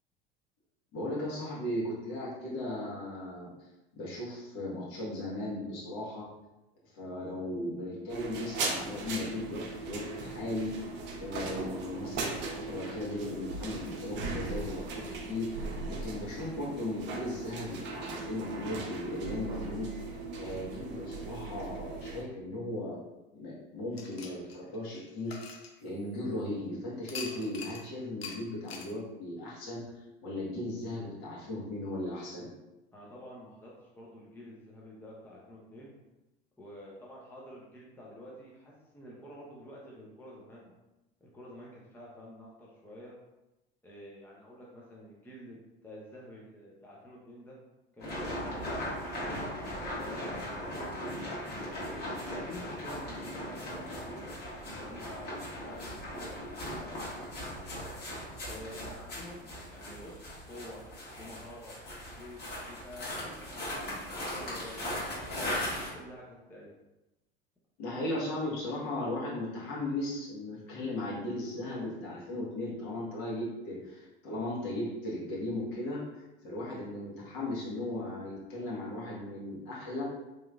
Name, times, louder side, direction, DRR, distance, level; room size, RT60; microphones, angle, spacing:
voice 1, 0.9-3.5 3.9-6.3 6.9-10.7 11.2-23.0 23.3-25.4 25.8-29.9 30.2-32.5 67.8-80.0, left 1 dB, 55° left, -6 dB, 1.5 m, -37 dB
sound 1, 8.1-22.2, right 3 dB, 40° right, 0.6 m, -38 dB
sound 2, 23.9-26.3 27.1-27.8 28.2-28.4 28.7-28.9, left 5 dB, 85° left, 0.5 m, -43 dB
voice 2, 32.9-35.9 36.6-40.7 41.2-43.1 43.8-47.6 48.0-53.7 54.0-54.3 54.6-57.9 58.5-60.8 61.2-61.8 62.2-64.0 64.3-65.6 65.9-66.7, left 1 dB, 5° left, -4 dB, 0.7 m, -49 dB
sound 3, 48.0-65.9, left 1 dB, 30° left, 1.5 m, -38 dB
3.6 x 3.0 x 2.4 m, 1.0 s
figure-of-eight pair, 75°, 30 cm